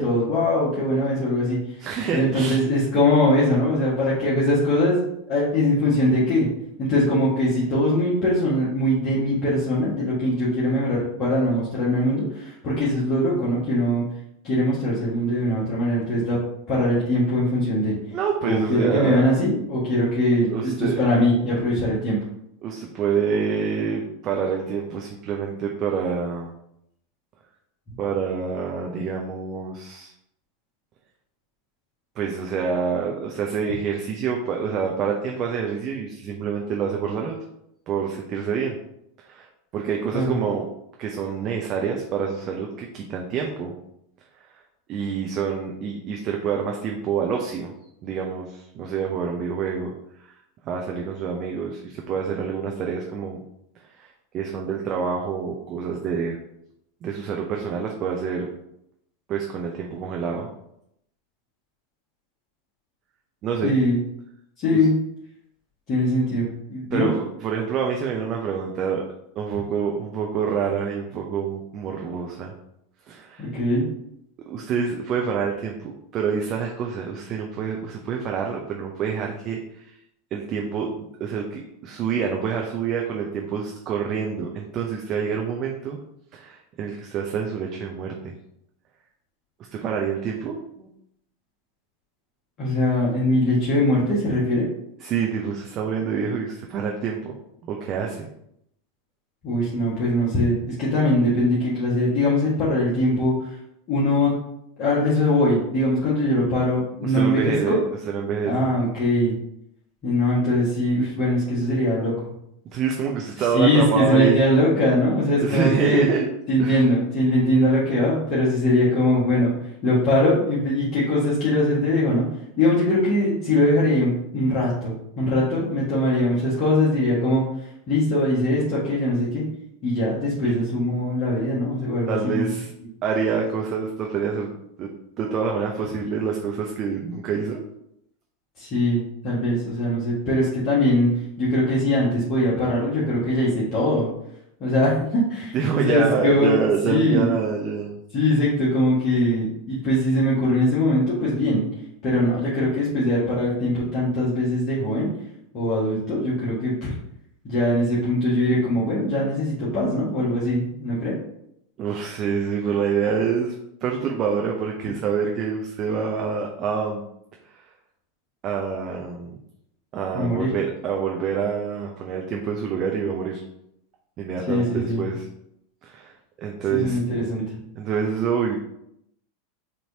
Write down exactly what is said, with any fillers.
todos, wow, qué bueno eso, algo así. Pero entonces es como eso, ¿no? O sea, ¿para qué hago esas cosas? Ah, ¿es en función de qué? Entonces como que si todo es muy personal, muy de mi persona, de lo que yo quiero mejorar para no mostrarme al mundo, porque eso es lo loco, ¿no? Que uno quiere mostrarse al mundo de una u otra manera, entonces da parar el tiempo en función de, No, pues, o o quiero que me vean sea, así, o quiero que esto es para usted, mí y aprovechar el tiempo. usted puede parar el tiempo simplemente para, para, digamos, pues, o sea, o sea, hacer ejercicio, pa- o sea, para el tiempo hace ejercicio y usted simplemente lo hace por salud, por sentirse bien. Porque hay cosas Ajá. como que son necesarias para su salud que quitan tiempo y son, y, y usted le puede dar más tiempo al ocio, digamos, no sé, a jugar un videojuego, a salir con sus amigos, y usted puede hacer algunas tareas como que son del trabajo o cosas de, de su salud personal, las puede hacer pues con el tiempo congelado. No sé, Sí, us- sí, tiene sentido. pero ¿Vos? por ejemplo a mí se me viene una pregunta un poco, un poco rara y un poco morbosa. Ok. Usted puede parar el tiempo, pero ahí está la cosa, usted no puede, usted puede pararlo, pero no puede dejar que el tiempo, o sea, que su vida, no puede dejar su vida con el tiempo s- corriendo. Entonces usted va a llegar a un momento en el que usted está en su lecho de muerte. ¿Usted pararía el tiempo? O sea, ¿en mi lecho de muerte se refiere? Sí, tipo, usted está muriendo de viejo y usted para el tiempo. ¿O qué hace? Uy, no, pues no sé. Es que también depende qué clase. Digamos, el parar el tiempo, uno. A eso voy. Digamos, cuando yo lo paro, ¿no Usted no envejece, envejezco? usted no envejece. Ah, ok. No, entonces sí. Uf, bueno, es que eso sería loco. Sí, es como que usted estaba Sí, es que es atrapado una ahí. idea loca, ¿no? O sea, es como que. Sí. Sí entiendo, sí le entiendo a lo que va, pero sí sería como, bueno, lo paro y, y qué cosas quiero hacer de viejo, ¿no? Digamos, yo creo que sí lo dejaría ahí un, un rato, un rato, me tomaría muchas cosas, diría como, listo, hice esto, aquello, no sé qué, y ya después asumo la vida, ¿no? O sea, o algo Tal así, ¿no? vez haría cosas, trataría de hacer de, de todas las maneras posibles las cosas que nunca hizo. Sí, tal vez, o sea, no sé, pero es que también yo creo que si antes podía pararlo, yo creo que ya hice todo, o sea, o Digo, sea, es ya, como, ya, ya no me queda sí. nada, ya. Sí, exacto, como que, y pues si se me ocurre en ese momento, pues bien, pero no, yo creo que después de haber parado el tiempo tantas veces de joven o adulto, yo creo que pf, ya en ese punto yo diré como, bueno, ya necesito paz, ¿no? O algo así, ¿no cree? Uf, sí, sí, pero la idea es perturbadora porque saber que usted va a, a, A a morir. volver, a volver a poner el tiempo en su lugar y va a morir Sí, inmediatamente sí, sí, después. sí, suena Entonces, interesante. entonces eso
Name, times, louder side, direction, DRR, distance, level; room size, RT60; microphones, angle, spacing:
voice 1, 0.0-1.8 2.1-5.0 5.3-6.5 6.8-14.0 14.4-16.4 16.7-18.0 18.4-22.2 40.1-40.4 63.6-63.9 64.6-65.0 65.9-67.1 73.4-73.9 92.6-94.7 99.4-103.6 103.9-104.3 104.8-107.8 108.4-109.3 110.0-112.3 113.4-116.1 116.5-119.5 119.8-122.2 122.6-127.4 127.9-129.4 129.8-132.5 138.6-141.1 141.4-144.1 144.6-146.6 146.9-147.4 148.1-151.6 152.0-155.1 155.5-156.9 157.4-161.1 170.1-170.5 174.5-175.0 176.7-177.4, left 1 dB, 40° left, -8 dB, 1.6 m, -21 dB
voice 2, 1.8-2.6 18.1-19.3 20.5-21.0 22.6-26.5 28.0-30.1 32.2-37.4 37.9-38.8 39.2-39.5 39.7-40.7 41.0-43.7 44.9-47.7 48.0-49.9 50.6-53.4 54.0-54.1 54.3-56.4 57.0-58.5 59.3-60.5 63.4-63.7 64.7-64.9 66.9-69.0 69.4-72.5 73.1-73.5 74.5-79.6 80.3-86.0 86.3-88.3 89.7-90.9 95.0-97.3 97.7-98.3 107.0-107.8 108.1-108.7 112.7-114.4 115.4-116.3 116.6-116.8 130.4-130.6 132.1-132.7 133.0-134.9 135.2-137.6 145.5-148.0 161.8-163.5 163.8-167.0 167.5-167.7 168.4-169.4 169.9-173.4 174.2-175.2 175.8-176.1 176.4-177.0 177.7-178.6, right 6 dB, 40° right, 1 dB, 0.6 m, -26 dB
5.8 x 3.1 x 2.8 m, 0.77 s
hypercardioid pair, 90°, 0 cm